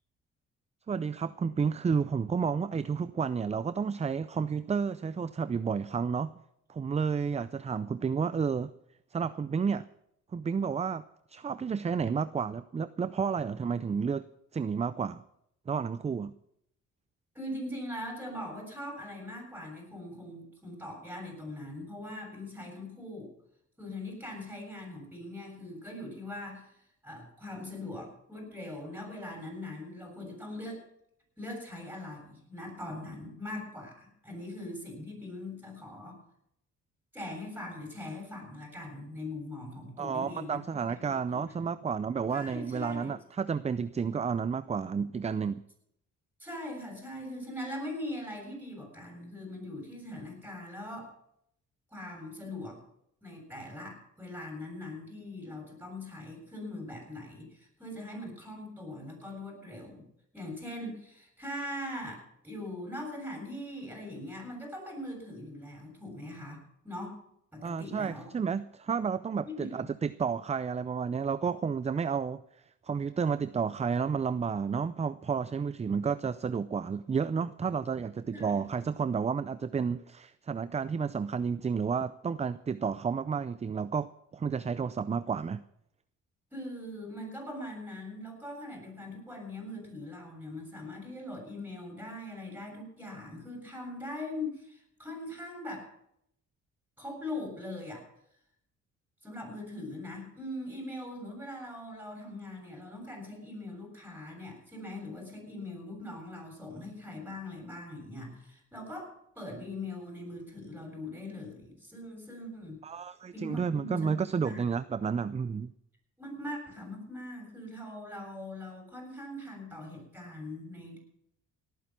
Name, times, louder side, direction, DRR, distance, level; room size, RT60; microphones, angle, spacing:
voice 1, 0.9-6.3 6.7-8.7 9.1-9.8 10.3-11.0 11.3-14.3 14.5-15.2 15.7-16.3 40.0-45.6 67.6-72.4 72.8-85.6 112.8-115.7, right 6 dB, 20° right, 15 dB, 0.4 m, -31 dB
voice 2, 17.3-23.3 23.8-30.8 31.4-36.2 37.1-41.4 42.3-43.1 43.5-43.6 46.4-51.1 51.9-52.8 53.2-60.0 60.3-67.2 67.5-68.2 69.4-69.9 78.3-78.6 86.5-95.9 97.0-98.0 99.2-112.8 113.3-114.6 116.2-121.0, left 1 dB, 5° right, 1 dB, 7.5 m, -41 dB
18.5 x 9.3 x 6.0 m, 0.75 s
cardioid pair, 90°, 30 cm